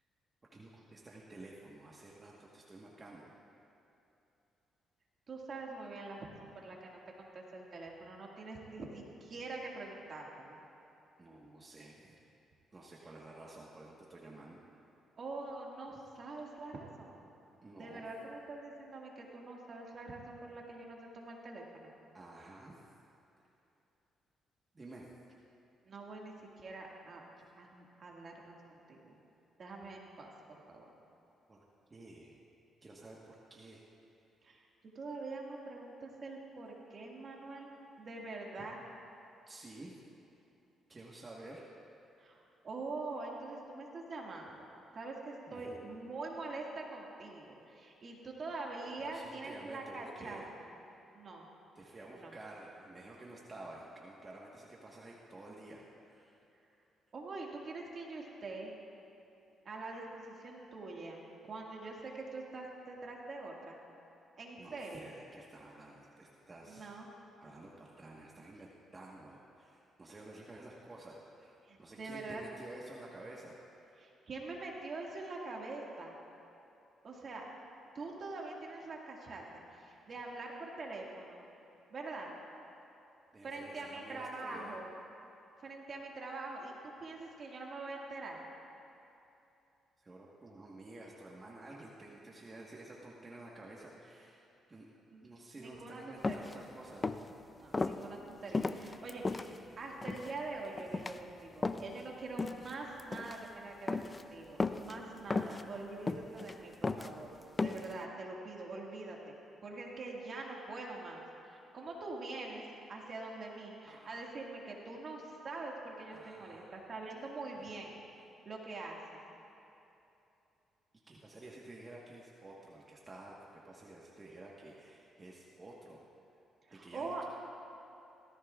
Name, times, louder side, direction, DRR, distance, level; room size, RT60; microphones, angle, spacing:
voice 1, 0.5-3.3 11.2-12.2 12.7-14.6 17.6-18.1 22.1-22.8 24.7-25.1 27.4-27.5 31.5-31.6 31.9-32.4 32.8-33.8 38.6-38.7 39.5-40.0 40.9-41.6 45.5-45.9 49.0-50.4 51.7-56.4 64.6-66.9 67.4-71.5 71.8-73.5 83.3-84.7 90.0-94.9 95.2-97.1 113.8-114.3 116.1-116.7 117.6-117.7 121.1-126.0 126.7-127.2, right 2 dB, 25° right, -3 dB, 1.4 m, -51 dB
voice 2, 5.3-10.6 15.2-17.2 17.8-21.9 25.8-27.2 27.6-29.2 29.6-30.3 30.7-30.9 34.4-34.7 34.9-37.7 38.0-38.8 42.2-44.5 44.9-50.7 51.1-51.5 52.1-52.3 57.1-58.7 59.7-60.0 60.4-63.8 64.4-65.1 66.7-67.1 71.7-72.4 74.0-76.1 77.0-77.4 77.9-81.4 81.9-82.3 83.4-84.9 85.6-88.4 95.1-95.2 95.6-96.6 97.5-107.3 107.6-109.4 109.6-112.6 112.9-117.9 118.5-119.0 126.6-127.2, right 3 dB, 50° right, -1 dB, 1.9 m, -44 dB
sound 1, 96.2-96.5 97.0-97.3 97.7-98.0 98.5-99.5 100.0-100.3 100.8-101.2 101.6-102.0 102.4-102.7 103.0-103.4 103.9-104.2 104.6-105.0 105.3-105.6 106.1-106.5 106.8-107.1 107.6-107.9, left 3 dB, 25° left, 0.4 m, -34 dB
17.0 x 14.5 x 2.4 m, 2.9 s
cardioid pair, 90°, 0 cm